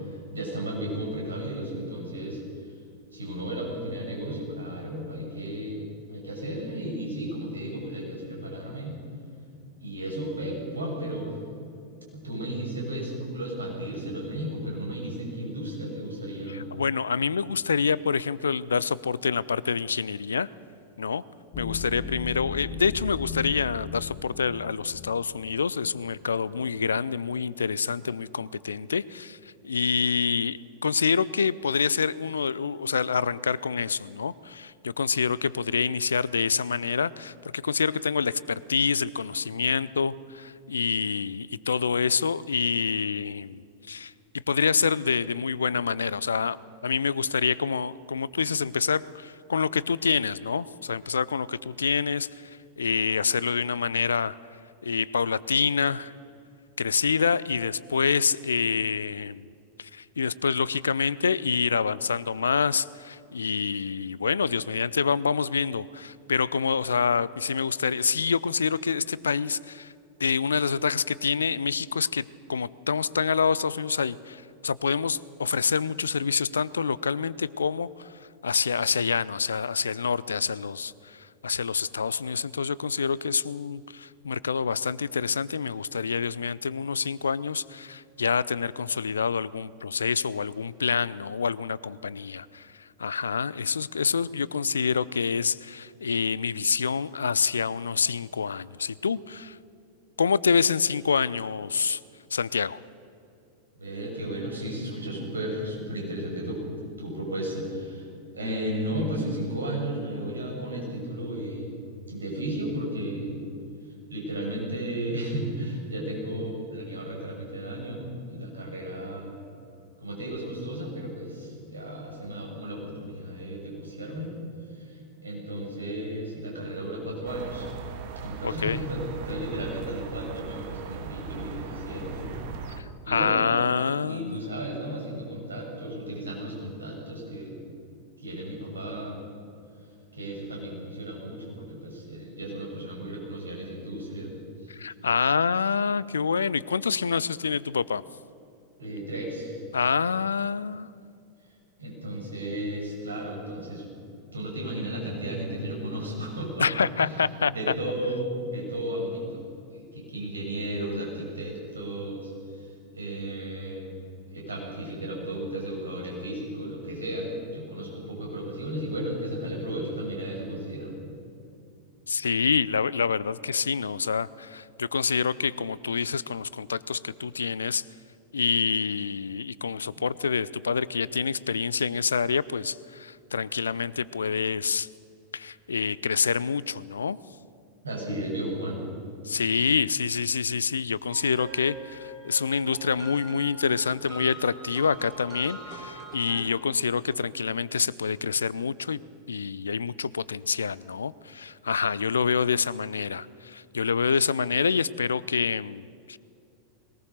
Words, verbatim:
ya está más lógico con precavidos. Entonces, si uno ve la oportunidad de negocio, claro, hay que, hay que hacerle y, y sí, como te digo, pues, pues prepararme. Y eso, pues, wow, pero tú me dijiste, pues, lo de expandírselo en México, pero no me dijiste en qué industria te gustaría. Bueno, a mí me gustaría, por ejemplo, dar soporte en la parte de ingeniería, ¿no? Me gustaría primero, eh, de hecho me gustaría dar soporte a, a los Estados Unidos, es un mercado muy grande, muy interesante, muy competente y considero que podría ser uno, o sea, arrancar con eso, ¿no? Yo considero que podría iniciar de esa manera porque considero que tengo la expertise, el conocimiento y, y todo eso y, y podría ser de, de muy buena manera, o sea, a mí me gustaría, como, como tú dices, empezar con lo que tú tienes, ¿no? O sea, empezar con lo que tú tienes, eh, hacerlo de una manera eh, paulatina, crecida y después, eh, y después lógicamente ir avanzando más y bueno, Dios mediante vamos viendo, pero como, o sea, sí me gustaría, sí, yo considero que este país, eh, una de las ventajas que tiene México es que como estamos tan al lado de Estados Unidos ahí, o sea, podemos ofrecer muchos servicios tanto localmente como hacia, hacia allá, ¿no? hacia, hacia el norte, hacia los, hacia los Estados Unidos. Entonces yo considero que es un mercado bastante interesante y me gustaría, Dios mediante, en unos cinco años ya tener consolidado algún proceso o algún plan, ¿no? O alguna compañía. Ajá, eso, es, eso yo considero que es eh, mi visión hacia unos cinco años. ¿Y tú? ¿Cómo te ves en cinco años, Santiago? Eh, qué bueno, sí, se escucha súper súper interesante tu, tu propuesta. Eh, no, pues en cinco años me voy a dar con el título de, de fisio porque literalmente ya tengo planeado la carrera de año y la carrera, como te digo, es costosa, pero pues ya se me da como la oportunidad de, de costearme. Entonces, la carrera dura cuatro años. Ok. Ah. Y tú sabes, ¿no? Haciendo contactos, utilizando los contactos que tiene mi papá, que eso también funciona mucho porque pues él ya es una persona muy reconocida en esa industria. Ah, qué bueno. ¿Y cuántos gimnasios tiene tu papá? Eh, tres. Ah. Entonces, claro, entonces, tú no te imaginas la cantidad de gente que yo conozco. De todo, de todo ámbito. Que- que Ingenieros, arquitectos, eh, eh, también fisioterapeutas, educadores físicos, lo que sea. Yo conozco un poco de profesiones y bueno, hay que sacarle provecho también a eso, considero. Sí, la, la verdad que sí, ¿no? O sea, yo considero que como tú dices, con los contactos que tú tienes y, y con el soporte de tu padre que ya tiene experiencia en esa área, pues tranquilamente puedes eh, crecer mucho, ¿no? Así es, yo, Juan. Sí, sí, sí, sí, sí, sí. Yo considero que es una industria muy, muy interesante, muy atractiva acá también. Y yo considero que tranquilamente se puede crecer mucho y, y hay mucho potencial, ¿no? Ajá, yo lo veo de esa manera. Yo lo veo de esa manera y espero que,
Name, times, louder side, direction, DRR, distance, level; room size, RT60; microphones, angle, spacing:
voice 1, 0.0-2.4 3.1-5.8 6.1-9.0 9.8-11.3 12.1-16.7 103.8-108.1 108.3-111.7 112.1-113.4 114.1-119.3 120.0-124.4 124.8-125.0 125.2-127.7 128.2-132.3 133.0-133.4 134.0-137.5 138.2-139.2 140.1-144.3 148.8-149.6 151.8-153.9 154.3-156.7 157.0-157.1 157.5-158.2 158.4-159.4 159.7-162.3 162.9-163.9 164.3-170.9 187.8-188.8, right 1 dB, 75° right, -2 dB, 6.5 m, -34 dB
voice 2, 16.5-20.5 21.0-21.2 21.6-29.4 29.6-37.3 37.6-43.6 43.9-44.1 44.5-46.6 46.8-52.5 52.8-54.4 54.8-56.1 56.8-59.5 59.8-69.9 70.2-78.1 78.4-92.7 93.0-99.6 100.2-102.0 102.3-102.8 128.4-128.8 132.8-134.4 144.7-148.0 149.7-150.9 156.6-157.5 172.1-177.8 178.3-184.9 185.3-187.2 189.2-199.0 199.3-206.2, left 6 dB, 70° left, 21 dB, 0.4 m, -27 dB
sound 1, 21.5-26.1, left 7 dB, 40° left, 1.5 m, -37 dB
sound 2, 127.3-132.8, right 6 dB, 50° right, 1.7 m, -39 dB
sound 3, 191.1-196.4, right 1 dB, 25° right, 5.6 m, -43 dB
21.0 x 19.0 x 6.5 m, 2.6 s
figure-of-eight pair, 90°, 0 cm